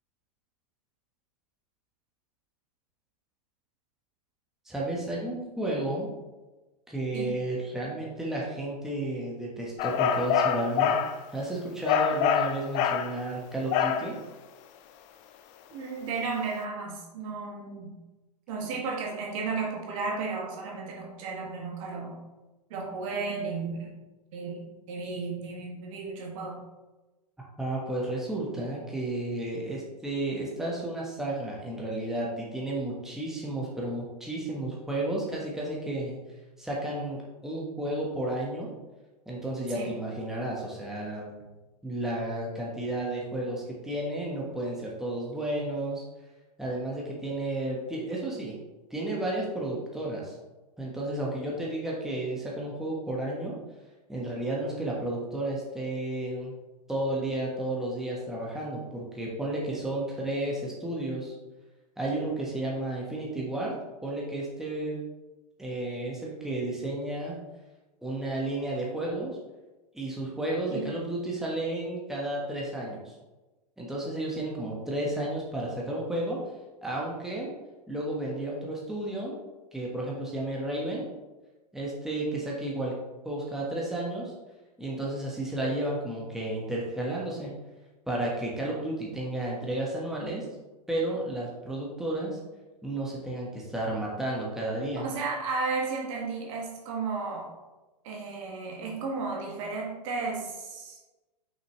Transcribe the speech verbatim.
¿Sabes? Hay un juego Sí. que realmente la gente detestó con toda su alma. ¿Has escuchado alguna vez mencionar Call of Duty? Mm, De nombre nada más. No, no sí, porque entiendo que es popular, pero solamente lo escuché el nombre, nunca lo, lo jugué ni, ni, ni vi, ni vi, ni vi mucho el juego. Ah, pues resulta que este, esta es una saga en realidad y tiene muchísimos, pero muchísimos juegos, casi casi que sacan un juego por año, entonces ya te Sí, imaginarás, o sea, la cantidad de juegos que tiene, no pueden ser todos buenos, además de que tiene, ti- eso sí, tiene varias productoras, entonces aunque yo te diga que sacan un juego por año, en realidad no es que la productora esté todo el día, todos los días trabajando, porque ponle que son tres estudios. Hay uno que se llama Infinity Ward, ponle que este eh, es el que diseña una línea de juegos y sus juegos de Call sí. of Duty salen cada tres años. Entonces ellos tienen como tres años para sacar un juego, aunque luego vendría otro estudio que por ejemplo se llama Raven, este que saque igual juegos cada tres años y entonces así se la llevan como que intercalándose para que Call of Duty tenga entregas anuales, pero las productoras no se tengan que estar matando cada O día. sea, a ver si entendí, es como, eh, es como diferentes.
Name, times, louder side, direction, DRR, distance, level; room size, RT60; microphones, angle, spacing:
voice 1, 4.6-6.1 6.9-11.0 11.3-14.2 27.6-36.2 36.6-38.7 39.3-41.3 41.8-46.0 46.6-48.6 48.9-50.3 50.8-53.6 54.1-56.5 56.9-61.3 62.0-63.7 64.0-65.0 65.6-67.4 68.0-69.4 69.9-73.1 73.8-76.4 76.8-77.5 77.9-79.4 79.7-81.1 81.7-83.0 83.2-84.3 84.8-87.5 88.1-90.4 90.9-92.4 92.8-95.1, right 1 dB, ahead, -4 dB, 1.3 m, -32 dB
sound 1, 9.8-11.1 11.9-13.1 13.7-14.1, left 8 dB, 35° left, 0.5 m, -25 dB
voice 2, 15.7-18.0 18.5-22.2 22.7-23.9 24.3-26.6 39.7-39.9 70.7-70.9 95.0-97.5 98.0-101.0, right 4 dB, 50° right, -1 dB, 1.5 m, -34 dB
6.0 x 5.8 x 3.1 m, 1.1 s
hypercardioid pair, 105°, 21 cm